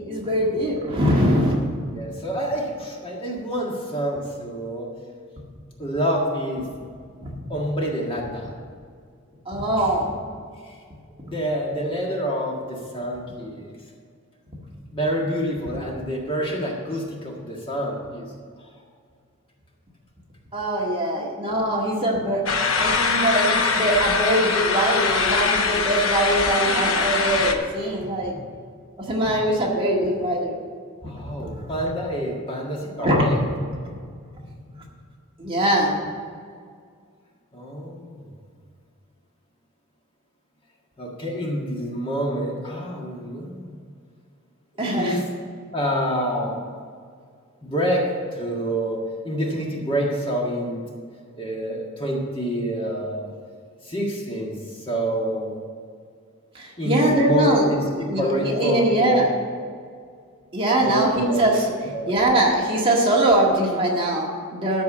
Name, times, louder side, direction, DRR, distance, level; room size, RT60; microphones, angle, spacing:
voice 1, 0.1-1.6 7.2-7.4 9.5-10.1 20.5-28.3 29.0-30.6 31.0-31.1 31.4-31.6 33.0-33.2 34.7-34.8 35.4-36.0 44.8-45.2 56.5-59.3 60.5-61.7 62.1-64.8, right 1 dB, 25° right, -3 dB, 1.8 m, -22 dB
voice 2, 1.9-4.9 5.8-6.7 7.5-8.5 9.7-10.0 10.6-10.8 11.2-13.8 14.9-18.3 31.0-33.5 37.5-38.3 41.0-43.8 44.8-45.3 45.7-46.6 47.6-49.0 49.2-50.8 51.4-53.3 53.8-55.6 56.8-57.9 58.2-59.2 60.8-61.4 61.9-62.1, equal, 25° left, -2 dB, 1.7 m, -27 dB
sound 1, 22.5-27.5, left 4 dB, 65° left, 1.0 m, -22 dB
13.5 x 4.7 x 8.5 m, 2.1 s
head